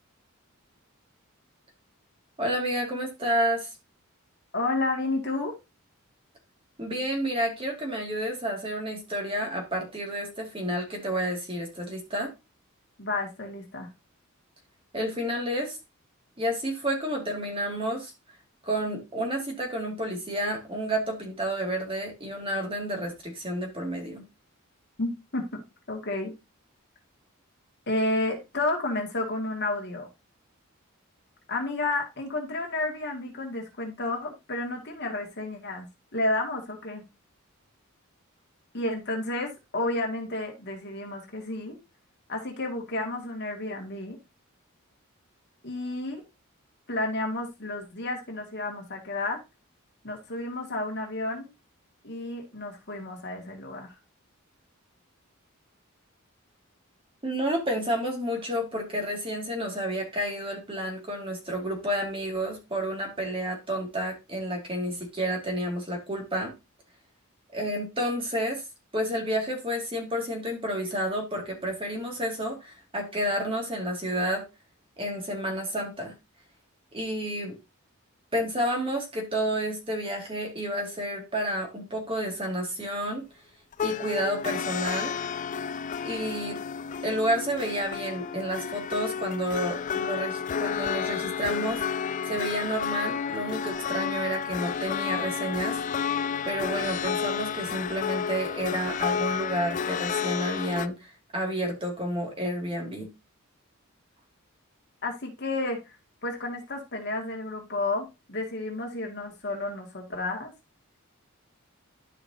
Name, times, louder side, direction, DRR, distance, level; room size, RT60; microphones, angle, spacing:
voice 1, 2.4-3.7 6.8-12.3 14.9-15.8 16.4-18.1 18.7-24.2 57.2-66.5 67.5-68.6 68.9-74.4 75.0-76.1 76.9-77.5 78.3-83.2 83.8-85.1 86.0-86.6 87.0-91.8 92.3-95.8 96.4-103.1, equal, 25° right, 1 dB, 2.4 m, -30 dB
voice 2, 4.5-5.6 13.0-13.9 25.0-25.6 25.9-26.3 27.9-30.1 31.5-35.9 36.1-37.0 38.7-41.8 42.3-44.2 45.6-46.2 46.9-49.4 50.0-51.5 52.0-54.0 105.0-106.0 106.2-110.5, left 2 dB, 50° left, 1 dB, 2.2 m, -31 dB
sound 1, 83.7-100.9, left 7 dB, 35° left, 0.3 m, -31 dB
12.5 x 5.1 x 2.8 m, 0.25 s
head